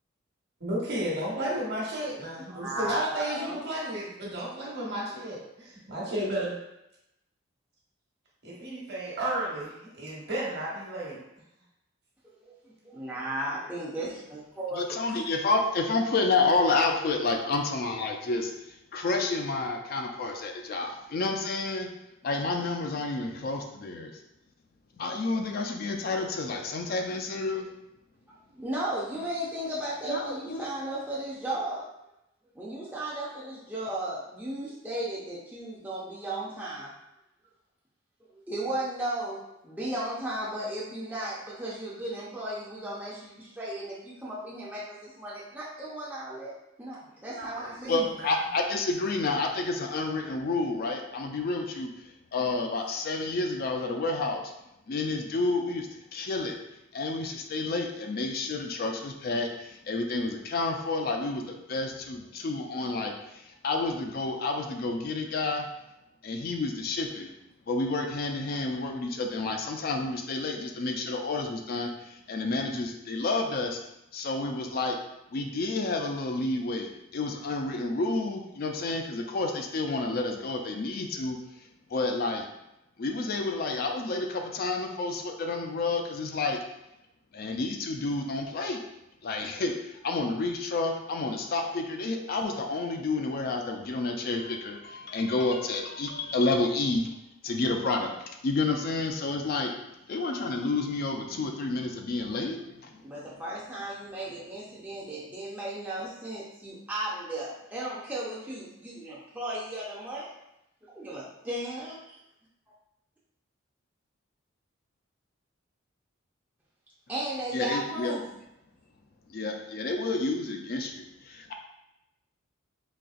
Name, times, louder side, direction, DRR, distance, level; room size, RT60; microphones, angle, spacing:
voice 1, 0.6-6.5 8.4-11.2 47.3-48.4, right 1 dB, 55° right, -5 dB, 1.2 m, -33 dB
voice 2, 2.5-3.6 12.4-14.9 28.5-31.9 32.5-36.9 38.3-47.9 103.0-110.3 110.9-112.0 117.1-118.3, right 1 dB, 10° right, -7 dB, 0.5 m, -35 dB
voice 3, 14.7-21.9 22.2-24.2 25.0-27.7 30.1-30.6 47.9-54.5 54.9-56.6 56.9-65.7 66.2-67.3 67.7-73.8 74.1-75.0 75.3-82.5 83.0-86.6 87.3-88.8 89.2-97.1 97.4-99.7 100.1-102.9 117.5-118.1 119.3-121.5, left 3 dB, 45° left, 3 dB, 0.3 m, -30 dB
4.0 x 2.8 x 2.4 m, 0.87 s
head